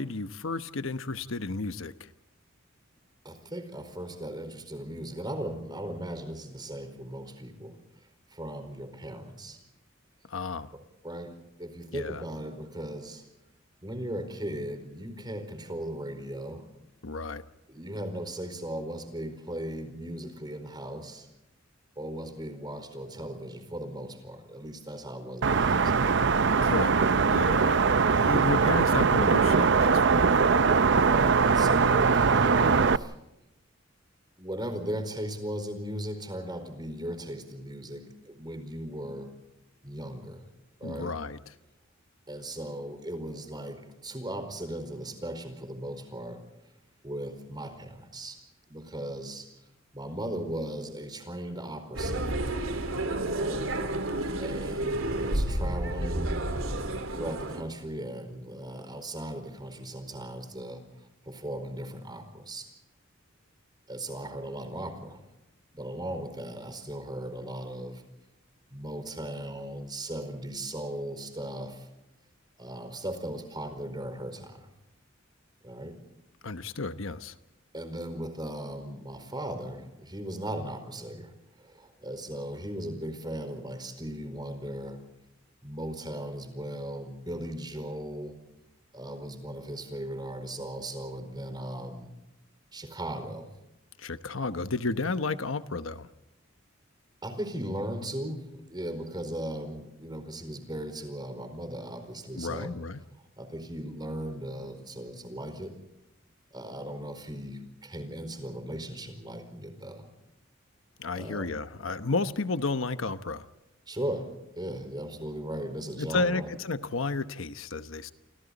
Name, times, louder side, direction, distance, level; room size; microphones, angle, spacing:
voice 1, 0.0-2.1 10.3-10.7 11.9-12.2 17.0-17.4 26.6-27.0 27.3-30.5 40.8-41.4 76.4-77.3 94.0-96.1 102.3-103.0 111.0-113.5 116.0-118.1, left 3 dB, 75° left, 1.1 m, -32 dB
voice 2, 3.2-7.8 8.3-9.6 11.0-11.3 11.6-13.2 13.8-16.6 17.7-21.3 22.0-26.2 30.8-33.1 34.4-39.3 39.8-40.4 40.8-41.1 42.3-46.4 47.0-48.4 48.7-49.5 49.9-52.4 53.3-53.6 54.4-56.3 57.1-60.8 61.2-62.7 63.9-65.2 65.7-68.0 68.7-71.9 72.6-74.7 75.6-75.9 77.7-81.3 81.6-85.0 85.6-88.3 88.9-92.1 92.7-93.5 97.2-98.4 98.7-102.7 103.4-105.7 106.5-110.1 111.1-111.5 113.9-114.3 114.5-116.5, right 1 dB, 20° right, 4.6 m, -37 dB
sound 1, 25.4-33.0, right 5 dB, 60° right, 0.7 m, -22 dB
sound 2, 51.9-57.6, right 1 dB, 80° right, 3.4 m, -30 dB
30.0 x 25.5 x 4.1 m
head